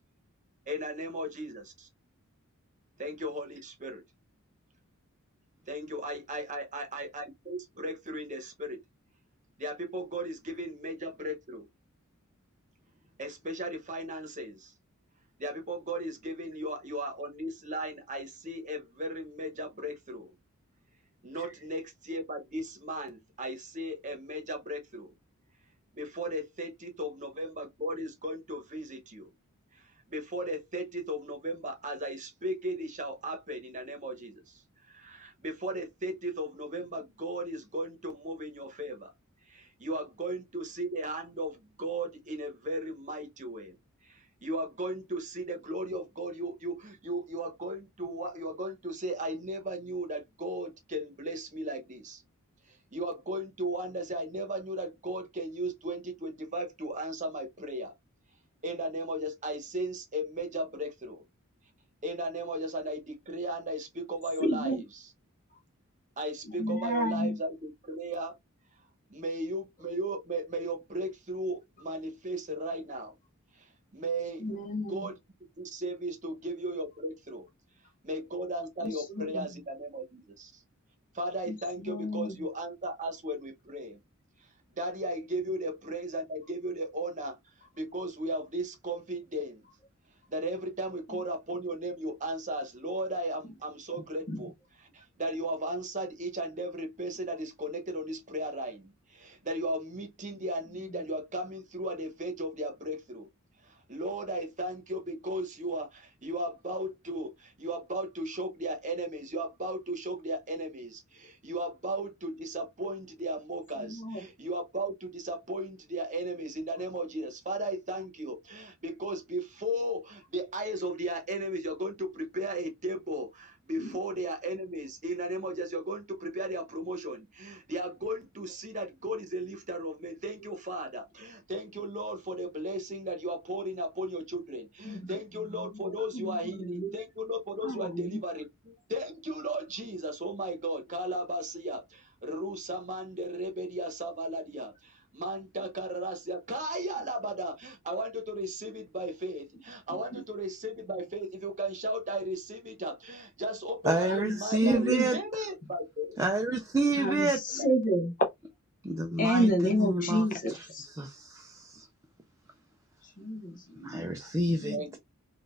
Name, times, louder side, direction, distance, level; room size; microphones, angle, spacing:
voice 1, 0.7-1.9 3.0-4.0 5.7-8.8 9.6-11.6 13.2-14.7 15.4-20.3 21.2-25.1 25.9-29.3 29.7-34.6 34.9-39.1 39.5-43.7 44.0-52.2 52.9-57.9 58.6-61.2 62.0-65.0 66.2-68.3 69.1-73.1 73.6-73.7 73.9-74.5 74.9-75.1 75.6-77.5 78.0-80.6 81.1-84.0 84.8-87.4 87.7-89.6 90.3-94.5 94.9-103.3 103.6-156.2 157.5-157.7 164.7-165.0, right 1 dB, 35° right, 1.0 m, -36 dB
voice 2, 64.4-64.8 66.4-67.4 74.4-75.1 78.8-79.5 81.4-82.4 93.4-93.5 94.3-94.4 113.8-114.2 123.8-124.0 134.8-135.2 135.6-136.9 137.6-138.2 149.9-150.2 154.1-155.1 157.0-158.1 159.2-160.9 163.2-164.1 164.5-164.8, equal, 40° left, 0.7 m, -31 dB
voice 3, 153.8-155.2 156.2-157.4 158.8-160.9 161.5-161.9 163.8-164.7, right 2 dB, 15° right, 0.4 m, -29 dB
3.7 x 2.5 x 2.5 m
head